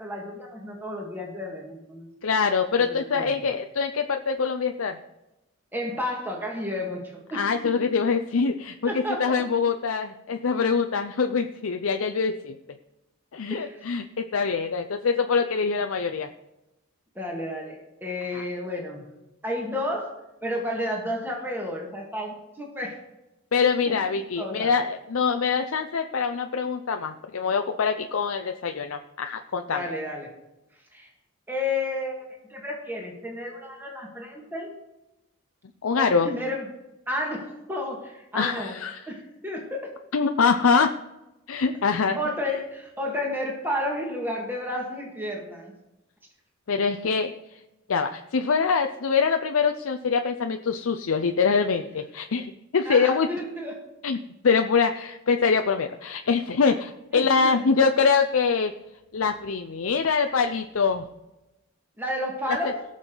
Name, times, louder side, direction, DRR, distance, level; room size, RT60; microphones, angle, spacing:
voice 1, 0.0-2.1 3.1-3.3 5.7-7.9 8.9-9.4 13.5-13.8 17.1-19.0 19.4-20.1 20.4-23.0 23.9-24.0 24.4-24.7 29.7-30.3 30.9-31.1 31.5-34.7 35.9-36.7 37.1-38.8 39.1-39.9 42.1-45.7 52.8-53.8 54.8-54.9 57.1-57.6 62.0-62.8, left 1 dB, 10° right, -1 dB, 1.8 m, -31 dB
voice 2, 2.2-5.0 7.3-12.5 13.3-16.3 18.3-18.4 23.5-29.8 35.8-36.3 38.3-39.0 40.1-40.9 41.5-42.2 46.7-47.6 47.9-53.3 54.0-54.2 54.4-58.7 59.1-61.0 62.6-62.7, left 5 dB, 80° left, 6 dB, 0.6 m, -24 dB
18.0 x 6.4 x 3.9 m, 0.96 s
head